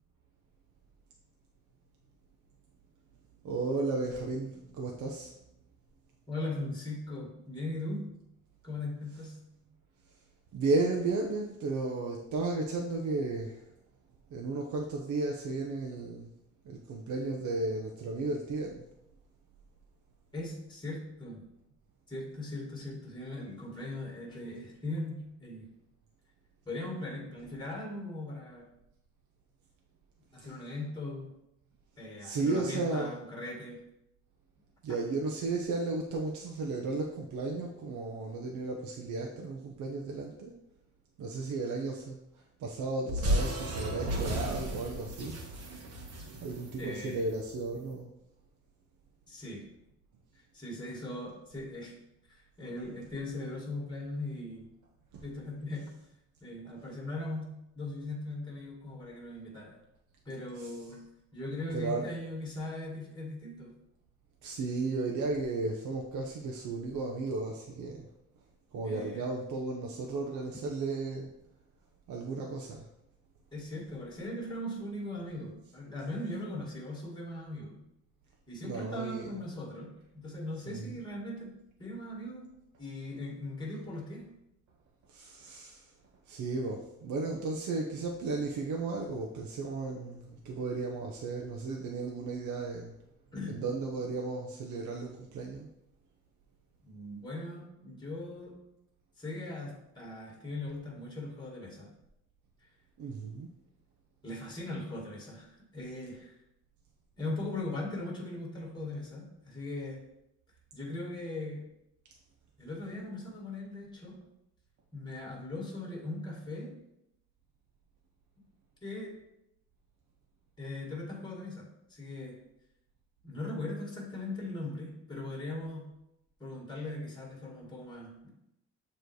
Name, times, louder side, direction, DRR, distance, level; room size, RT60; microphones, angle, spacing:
voice 1, 3.4-5.3 9.1-9.2 10.5-13.7 14.3-16.3 16.6-18.9 30.4-30.6 32.2-33.2 34.8-40.5 41.2-42.2 42.6-45.4 46.4-48.1 55.1-55.3 60.5-60.8 61.7-62.0 64.4-68.1 68.7-71.3 72.1-72.8 78.6-79.4 80.5-80.9 85.1-85.9 86.3-92.9 93.5-95.7 103.0-103.5, right 3 dB, 75° right, 0 dB, 0.8 m, -34 dB
voice 2, 6.3-8.1 8.6-9.4 20.3-21.4 22.1-25.7 26.7-28.7 30.3-31.3 32.0-33.8 46.8-47.2 49.3-49.7 50.5-51.9 52.3-54.7 55.2-55.9 56.4-59.8 60.3-61.0 61.3-63.8 68.8-69.3 73.5-77.8 78.5-82.5 82.8-84.3 93.3-93.6 96.8-98.6 99.2-101.9 104.2-106.3 107.2-110.0 110.7-111.6 112.6-114.2 114.9-116.8 118.8-119.1 120.6-122.4 123.2-125.9 126.4-128.3, left 2 dB, 15° left, -1 dB, 2.1 m, -39 dB
sound 1, 43.1-47.5, equal, 55° right, 1.3 m, -33 dB
6.8 x 3.2 x 4.7 m, 0.85 s
cardioid pair, 90°, 30 cm